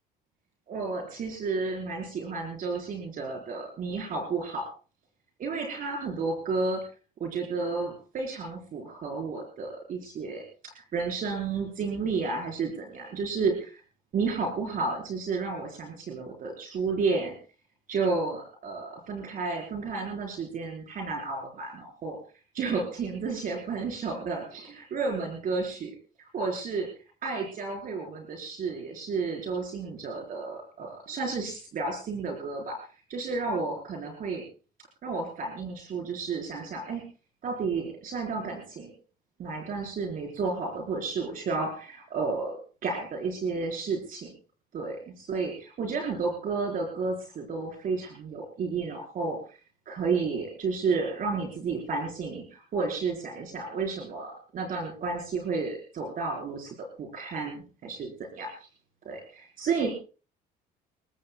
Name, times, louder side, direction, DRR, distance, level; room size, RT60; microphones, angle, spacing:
voice 1, 0.7-4.7 5.4-6.8 7.2-10.4 10.7-13.7 14.1-17.4 17.9-22.2 22.5-26.9 27.2-32.8 33.1-34.4 35.0-37.0 37.4-38.9 39.4-44.3 44.7-49.6 49.9-58.5 59.0-60.0, right 4 dB, 55° right, 1 dB, 4.5 m, -32 dB
28.5 x 15.5 x 2.3 m, 0.37 s
cardioid pair, 110°, 17 cm